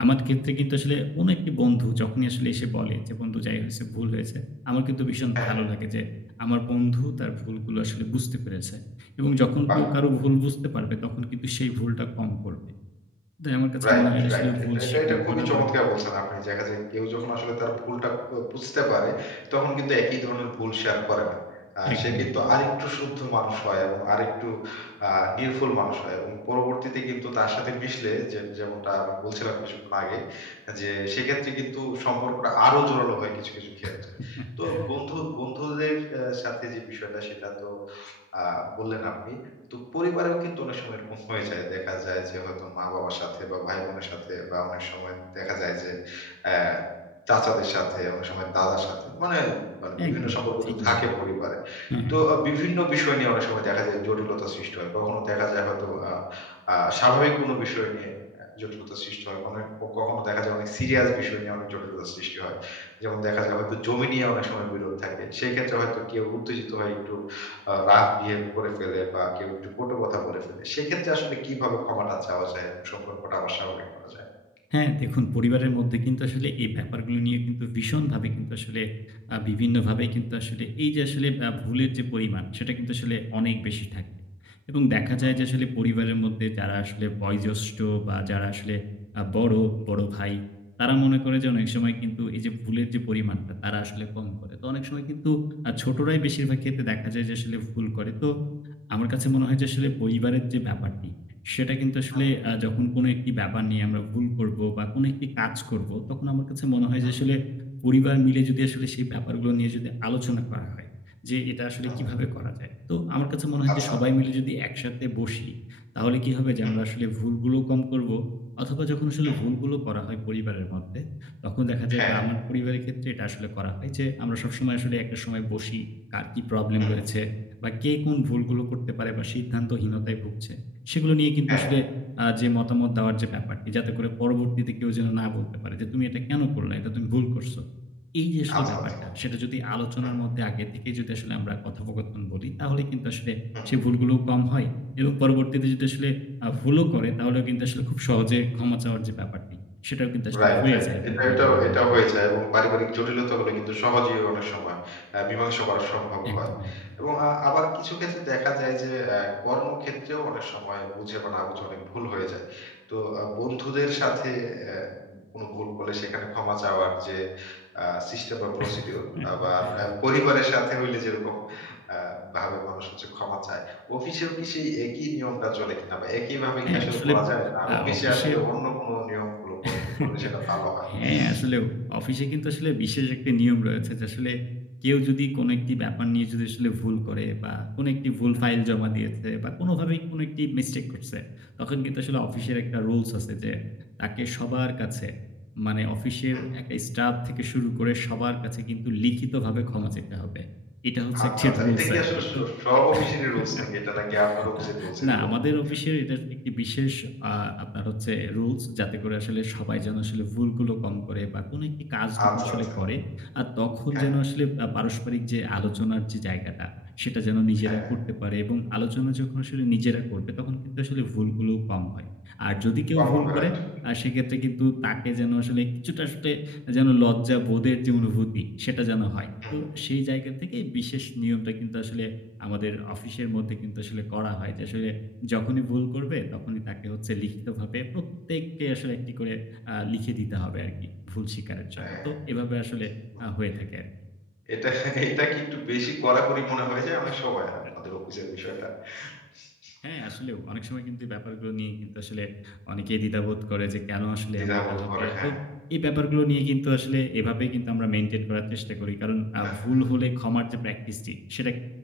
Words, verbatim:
আমার ক্ষেত্রে কিন্তু আসলে কোন একটি বন্ধু যখনই আসলে এসে বলে যে, "বন্ধু যাই হয়েছে ভুল হয়েছে।" আমার কিন্তু ভীষণ ভালো লাগে যে, আমার বন্ধু তার ভুলগুলো আসলে বুঝতে পেরেছে। এবং যখন কেউ বাহ! কারো ভুল বুঝতে পারবে তখন কিন্তু সেই ভুলটা কম করবে। তাই আমার কাছে মনে রাইট, হয় আসলে রাইট। ভুল এটা এটা এটা স্বীকার খুবই করা বা চমৎকার বলছেন আপনি। দেখা যায় কেউ যখন আসলে তার ভুলটা ব বুঝতে পারে, তখন কিন্তু একই ধরনের ভুল সে আর করে না। আ সে একদম, কিন্তু একদম। আরেকটু শুদ্ধ মানুষ হয় এবং আরেকটু আ নির্ভুল মানুষ হয় এবং পরবর্তীতে কিন্তু তার সাথে মিশলে যে যেমনটা আমি বলছিলাম কিছুক্ষণ আগে যে সেক্ষেত্রে কিন্তু সম্পর্কটা আরো জোরালো হয় কিছু, কিছু ক্ষেত্রে। তো বন্ধু বন্ধুদের অ্যা সাথে যে বিষয়টা সেটা তো আ বললেন আপনি। তো পরিবারেও কিন্তু অনেক সময় এরকম হয়ে যায়। দেখা যায় যে হয়তো মা-বাবার সাথে বা ভাই-বোনের সাথে বা অনেক সময় দেখা যায় যে অ্যা চাচাদের সাথে, অনেক সময় দাদার সাথে মানে, মানে বিভিন্ন একদম সম্পর্ক তো ঠিকই থাকে বললেন। পরিবারে। হ্যাঁ, তো হ্যাঁ। আ বিভিন্ন বিষয় নিয়ে অনেক সময় দেখা যায় জটিলতা সৃষ্টি হয়। কখনো দেখা যায় হয়তো আ আ স্বাভাবিক কোনো বিষয় নিয়ে অ্যা জটিলতার সৃষ্টি হয়। অনেক কখনো দেখা যায় অনেক সিরিয়াস বিষয় নিয়ে অনেক জটিলতার সৃষ্টি হয়। যেমন দেখা যায় হয়তো জমি নিয়ে অনেক সময় বিরোধ থাকে। সেক্ষেত্রে হয়তো কেউ উত্তেজিত হয়ে একটু আ রাফ বিহেভ করে ফেলে বা কেউ একটু কটু কথা বলে ফেলে। সেক্ষেত্রে আসলে কিভাবে ক্ষমাটা চাওয়া যায় এবং সম্পর্কটা আবার স্বাভাবিক করা যায়? হ্যাঁ, দেখুন পরিবারের মধ্যে কিন্তু আসলে এই ব্যাপারগুলো নিয়ে কিন্তু ভীষণভাবে কিন্তু আসলে আ বিভিন্নভাবে কিন্তু আসলে এই যে আসলে আ ভুলের যে পরিমাণ সেটা কিন্তু আসলে অনেক বেশি থাকে। এবং দেখা যায় হুম, যে আসলে পরিবারের মধ্যে যারা আসলে বয়োজ্যেষ্ঠ বা যারা আসলে আ বড়, বড় ভাই তারা মনে করে যে অনেক সময় কিন্তু এই যে ভুলের যে পরিমাণটা তারা আসলে কম করে। তো অনেক সময় কিন্তু আ ছোটরাই বেশিরভাগ ক্ষেত্রে দেখা যায় যে আসলে ভুল করে। তো আমার কাছে মনে হয় যে আসলে পরিবারের যে ব্যাপারটি সেটা কিন্তু আসলে হুম, আ যখন কোনো একটি ব্যাপার নিয়ে আমরা ভুল করব বা কোনো একটি কাজ করব, তখন আমার কাছে মনে হয় যে হুম, আসলে পরিবার মিলে যদি আসলে সেই ব্যাপারগুলো নিয়ে যদি আলোচনা করা হয়, যে এটা আসলে হুম। কিভাবে করা যায়। তো আমার কাছে মনে হয় যে আচ্ছা। সবাই মিলে যদি একসাথে বসি, তাহলে কি হবে যে হুম, আমরা আসলে ভুলগুলো কম করব। অথবা যখন আসলে হুম। ভুলগুলো করা হয় পরিবারের মধ্যে, তখন দেখা যায় বা হ্যাঁ। আমার পরিবারের ক্ষেত্রে এটা আসলে করা হয় যে আমরা সবসময় আসলে একটা সময় বসি, কার কি প্রবলেম হুম, রয়েছে বা কে কোন ভুলগুলো করতে পারে বা সিদ্ধান্তহীনতায় ভুগছে। সেগুলো নিয়ে কিন্তু হ্যাঁ। আসলে আ যে মতামত দেওয়ার যে ব্যাপারটি, যাতে করে পরবর্তীতে কেউ যেন না বলতে পারে যে, "তুমি এটা কেন করলা? এটা তুমি ভুল করছো।" এই যে আসলে আচ্ছা, আচ্ছা। ব্যাপারটা, সেটা যদি হুম, আলোচনার মধ্যে আগে থেকেই যদি আসলে আমরা কথোপকথন বলি, তাহলে কিন্তু আসলে হুম। সে ভুলগুলোও কম হয় এবং পরবর্তীতে যদি আসলে আ ভুলও করে, তাহলেও কিন্তু আসলে খুব সহজে ক্ষমা চাওয়ার যে ব্যাপারটি, সেটাও কিন্তু আসলে রাইট, হয়ে রাইট। যায় এটা বলে এটাও আমার মনে এটা হয়। হয়ে যায় এবং পারিবারিক জটিলতা হলে কিন্তু সহজেই অনেক সময় আ মীমাংসা করা সম্ভব হয়। একদম, একদম। এবং আ আবার কিছু ক্ষেত্রে দেখা যায় যে অ্যা কর্মক্ষেত্রেও অনেক সময় বুঝে বা না বুঝে অনেক ভুল হয়ে যায়। তো আ বন্ধুদের সাথে অ্যা কোনো ভুল করলে সেখানে ক্ষমা চাওয়ার যে আ সিস্টেম বা প্রসিডিউর আবার আ পরিবারের সাথে হইলে যেরকম আ ভাবে মানুষ হচ্ছে ক্ষমা চায়। অফিসেও কি সেই একই নিয়মটা চলে কিনা বা একইভাবে কি হ্যাঁ, আসলে আসলে করা যায়? না আ অফিসে আসলে অফিসের অন্য কোনো নিয়ম ফলো করে করলে সেটা ভালো হয়? হ্যাঁ, আসলে অফিসে কিন্তু আসলে বিশেষ একটা নিয়ম রয়েছে যে আসলে কেউ যদি কোনো একটি ব্যাপার নিয়ে যদি আসলে ভুল করে বা কোনো একটি ভুল ফাইল জমা দিয়েছে বা কোনোভাবেই কোনো একটি মিস্টেক করছে, তখন কিন্তু আসলে অফিসের একটা রুলস আছে যে তাকে সবার কাছে মানে অফিসের হুম। একটা স্টাফ থেকে শুরু করে সবার কাছে কিন্তু লিখিতভাবে ক্ষমা চেতে হবে। এটা হচ্ছে আচ্ছা, একটি আচ্ছা। এটা রুলস কি আরকি। আসলে স তো সব অফিসেরই রুলস নাকি এটা নাকি আপনার অফিসের রুলস না, এরকম? আমাদের অফিসের এটা একটি বিশেষ আ আপনার হচ্ছে রুলস যাতে করে আসলে সবাই যেন আসলে ভুলগুলো কম করে বা কোন একটি কাজ যখন আচ্ছা, আসলে আচ্ছা। করে, আর তখন হ্যাঁ, যেন আসলে আ পারস্পরিক যে আলোচনার যে জায়গাটা, সেটা যেন নিজেরা হ্যাঁ। করতে পারে এবং আলোচনা যখন আসলে নিজেরা করবে তখন কিন্তু আসলে ভুলগুলোও কম হয়। আর যদি কেউ কম ভুল হবে করে রাইট। আ সেক্ষেত্রে কিন্তু তাকে যেন আসলে কিছুটা আসলে যেন লজ্জা বোধের যে অনুভূতি সেটা যেন হয়। হুম। তো সেই জায়গা থেকে বিশেষ নিয়মটা কিন্তু আসলে আমাদের অফিসের মধ্যে কিন্তু আসলে করা হয় যে আসলে যখনই ভুল করবে তখনই তাকে হচ্ছে লিখিতভাবে প্রত্যেককে আসলে একটি করে আ লিখে দিতে হবে আরকি ভুল স্বীকারের জন্য। হ্যাঁ। তো এভাবে আসলে আ হয়ে থাকে আরকি। এটা এটা কি একটু বেশি কড়াকড়ি মনে হয়ে যায় অনেক সময় আপনাদের অফিসের বিষয়টা? হ্যাঁ, আসলেও অনেক সময় কিন্তু এই ব্যাপারগুলো নিয়ে কিন্তু আসলে অনেকেই দ্বিধাবোধ করে যে কেন আসলে এমনটা দ্বিধাবোধ হবে। করে, তো হ্যাঁ। এই ব্যাপারগুলো নিয়ে কিন্তু আসলে এভাবেই কিন্তু আমরা মেইনটেইন করার চেষ্টা করি। কারণ আ ভুল হলে ক্ষমার যে প্র্যাকটিসটি সেটা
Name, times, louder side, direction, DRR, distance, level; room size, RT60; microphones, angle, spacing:
voice 1, 0.0-6.0 6.4-8.8 9.2-12.6 13.4-15.7 21.8-22.3 33.8-34.1 34.4-34.8 50.0-50.4 50.8-51.0 51.9-52.2 74.7-78.9 79.3-84.0 84.5-88.8 89.1-90.4 90.8-95.4 95.6-98.4 98.9-101.1 101.4-107.4 107.8-110.9 111.2-115.5 115.9-118.2 118.6-121.1 121.4-125.8 126.1-127.3 127.6-128.6 129.0-130.6 130.9-131.8 132.2-137.6 138.1-138.8 139.0-143.4 143.7-144.7 145.0-146.2 146.4-149.3 149.8-151.7 156.2-156.7 168.6-169.3 169.6-169.8 176.6-177.2 177.7-178.4 179.6-180.6 180.9-184.4 184.8-190.8 191.1-191.2 191.6-193.6 194.0-195.1 195.6-198.4 198.7-200.5 200.8-202.0 202.3-202.4 202.9-203.1 204.6-206.2 206.4-216.7 217.0-221.9 222.4-223.5 223.8-232.1 232.4-234.9 235.2-238.0 238.3-239.4 239.7-240.7 241.1-242.9 243.2-243.8 249.8-255.3 255.7-261.5, left 1 dB, 90° left, 8 dB, 1.4 m, -26 dB
voice 2, 13.8-14.4 14.7-21.4 21.8-33.9 34.2-39.4 39.7-46.8 47.3-58.1 58.4-74.2 102.1-102.2 111.9-112.1 113.8-114.0 116.6-116.7 119.2-119.3 121.9-122.2 126.8-126.9 131.5-131.7 138.5-138.8 140.0-140.1 143.5-143.6 150.3-179.7 180.0-181.3 196.3-196.4 201.1-205.1 212.2-212.6 213.9-214.1 217.6-217.9 223.0-223.5 229.4-229.5 241.8-242.1 244.5-250.2 254.4-255.3 259.4-259.6, left 1 dB, 70° left, 0 dB, 3.5 m, -27 dB
27.0 x 9.6 x 4.6 m, 1.0 s
head